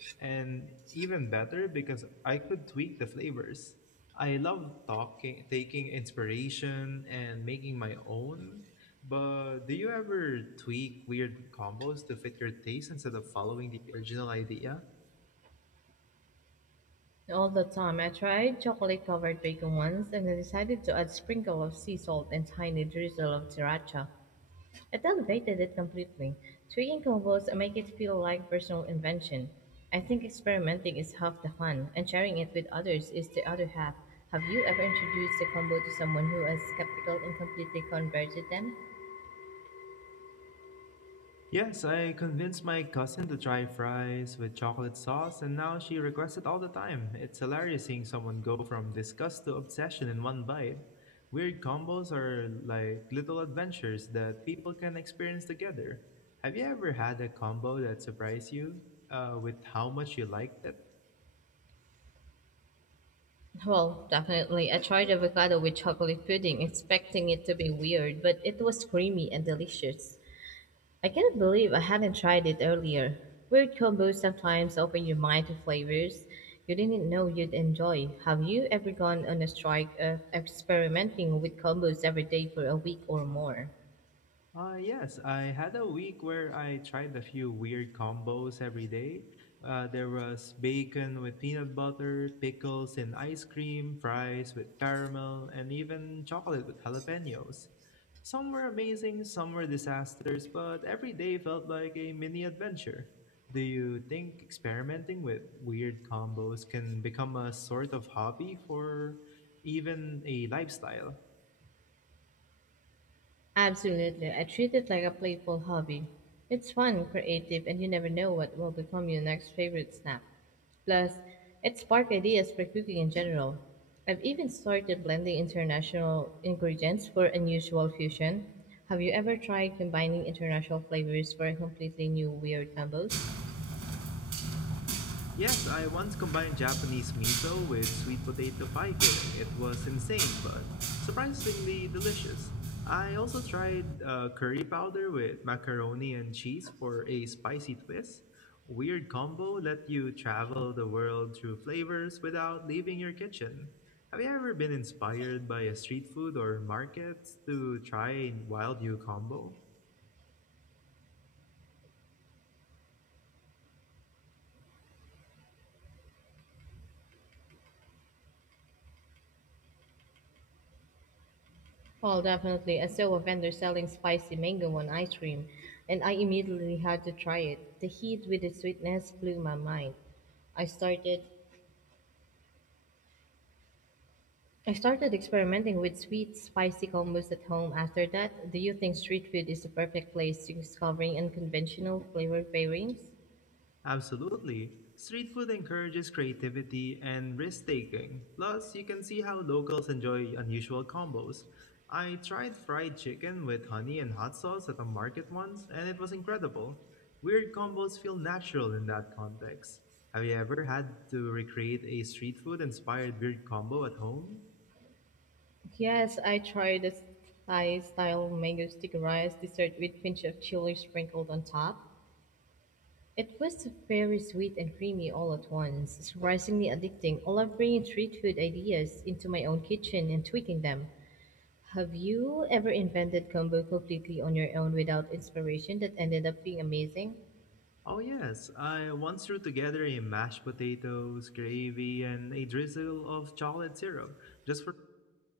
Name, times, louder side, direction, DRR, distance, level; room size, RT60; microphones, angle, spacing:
voice 1, 0.2-3.7 4.1-8.6 9.0-14.8 41.5-50.8 51.3-56.0 56.4-58.8 59.1-60.8 84.5-89.2 89.6-97.7 98.2-103.1 103.5-109.2 109.6-111.1 135.4-140.7 141.0-142.5 142.8-153.7 154.1-157.2 157.5-159.6 193.8-194.7 195.0-206.7 207.2-209.8 210.1-214.4 237.8-244.7, left 4 dB, 85° left, 10 dB, 0.8 m, -35 dB
voice 2, 17.3-24.1 24.7-26.3 26.7-29.5 29.9-33.9 34.3-38.7 63.5-70.0 70.3-70.6 71.0-73.2 73.5-83.7 113.6-116.1 116.5-120.2 120.9-121.1 121.6-123.6 124.1-128.4 128.9-133.1 172.0-177.6 177.8-179.9 180.6-181.2 184.7-186.3 186.6-193.0 215.8-216.9 217.5-219.3 219.6-221.7 223.2-230.9 231.7-237.2, right 3 dB, 35° right, 16 dB, 0.5 m, -31 dB
sound 1, 34.4-45.5 45.8-46.3 47.0-47.1, left 11 dB, 45° left, 0.5 m, -39 dB
sound 2, 133.1-143.9, right 4 dB, 70° right, 1.5 m, -35 dB
27.0 x 21.0 x 5.1 m, 1.4 s
head